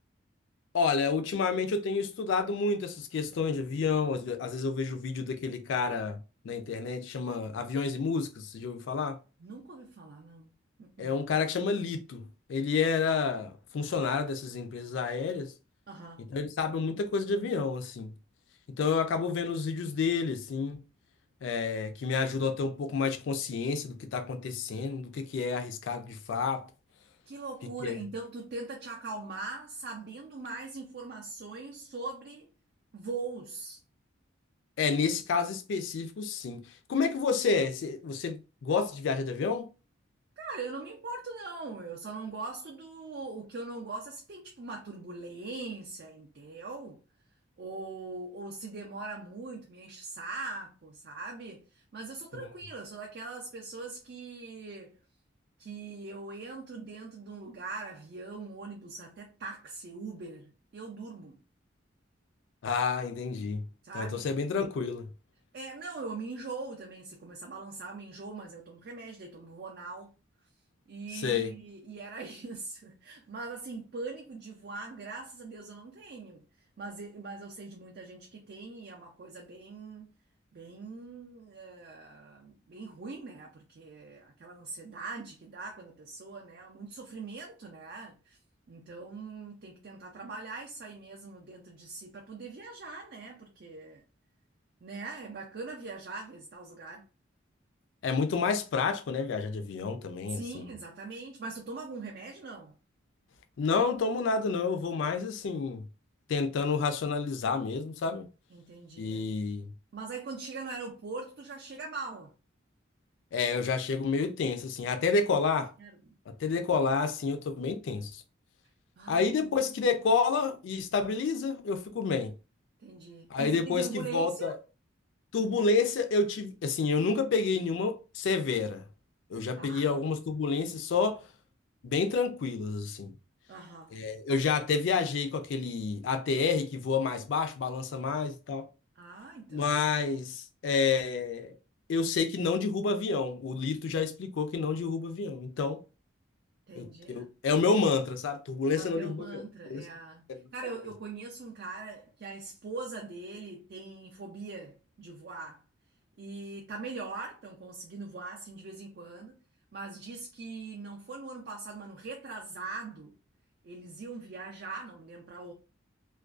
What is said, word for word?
Olha, ultimamente eu tenho estudado muito essas questões de avião. Às ve- às vezes eu vejo vídeo daquele cara na internet, chama Aviões e Músicas, você já ouviu falar? Nunca ouvi falar, não. É Uh-uh. um cara que chama Lito. Ele era funcionário dessas empresas aéreas, Aham. então ele sabe muita coisa de avião, assim. Então eu acabo vendo os vídeos dele, assim, é, que me ajudam a ter um pouco mais de consciência do que está acontecendo, do que que é arriscado de fato, Que o que que loucura. é. Então, tu tenta te acalmar sabendo mais informações sobre voos. É, nesse caso específico, sim. Como é que você é? Você, você gosta de viajar de avião? Cara, eu não me importo, não. Eu só não gosto do. O que eu não gosto é se tem, tipo, uma turbulência, entendeu? Ou, ou se demora muito, me enche o saco, sabe? Mas eu sou tranquila, eu sou daquelas pessoas que que eu entro dentro de um lugar, avião, ônibus, até táxi, Uber, e eu durmo, Ah, entendi. Ah, então você é sabe? bem tranquilo. É, não, eu me enjoo também, se começar a balançar, eu me enjoo, mas eu tomo remédio, daí tomo Vonal, Sei. e, e era isso. Mas assim, pânico de voar, graças a Deus eu não tenho. Mas, e- mas eu sei de muita gente que tem, e é uma coisa bem, bem, eh, bem ruim, né? Porque aquela ansiedade que dá quando a pessoa, né? Muito sofrimento, né? Então tem que tentar trabalhar isso aí mesmo dentro de si para poder viajar, né? Porque, né? É bacana viajar, visitar os lugares. É muito mais prático, né, viajar de avião também, Sim, assim. exatamente. Mas tu toma algum remédio? Não. Não, não tomo nada, não. Eu vou mais, assim, tentando racionalizar mesmo, sabe? Entendi. E Mas aí quando chega no aeroporto, tu já chega mal. é, eu já chego meio tenso, assim. Até decolar, até decolar, assim, eu tô meio tenso. Aí Ai, depois que decola e estabiliza, eu fico bem. entendi. Aí E, e depois que turbulência? volta. Turbulência eu tive, assim, eu nunca peguei nenhuma severa. Eu já peguei Tá. algumas turbulências só bem tranquilas, assim. Aham. Eu já até viajei com aquele A T R que voa mais baixo, balança mais e tal. Ah, então. Mas é, eu sei que não derruba avião. O Lito já explicou que não derruba avião. Então, eu, Entendi. eu- é o meu mantra, sabe? É Turbulência o não teu derruba avião. mantra. É Turbulência a... é muito Cara, eu, eu forte. conheço um cara que a esposa dele tem fobia de voar. E tá melhor, estão conseguindo voar assim de vez em quando. Mas diz que não foi no ano passado, mas no retrasado, eles iam viajar, não me lembro pra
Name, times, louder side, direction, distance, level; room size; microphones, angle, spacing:
voice 1, 0.7-6.2 6.4-9.2 11.0-15.5 16.3-18.1 18.8-20.8 21.4-26.7 27.8-28.0 34.8-36.6 36.9-39.7 62.6-63.6 63.9-65.1 71.1-71.5 98.0-100.7 103.6-105.8 106.3-108.3 109.0-109.7 113.3-115.7 116.4-118.2 119.1-122.3 123.3-124.6 125.3-128.8 129.3-131.2 131.8-133.1 133.9-138.7 139.5-141.5 141.9-145.8 146.7-149.8, left 5 dB, 70° left, 0.3 m, -29 dB
voice 2, 9.4-10.5 10.8-11.2 15.9-16.2 27.3-32.5 32.9-33.8 40.4-47.0 47.6-55.0 55.6-61.4 63.8-64.4 65.5-70.1 70.9-76.4 76.8-80.2 80.5-88.4 88.7-94.0 94.8-97.0 100.3-102.8 108.5-109.3 109.9-112.3 115.8-115.9 119.0-119.7 122.8-124.6 129.6-129.9 133.5-133.9 139.0-139.7 146.7-147.3 148.7-150.3 150.5-155.6 156.2-159.4 159.7-163.1 163.6-165.5, right 3 dB, 50° right, 0.4 m, -41 dB
2.4 x 2.2 x 2.3 m
head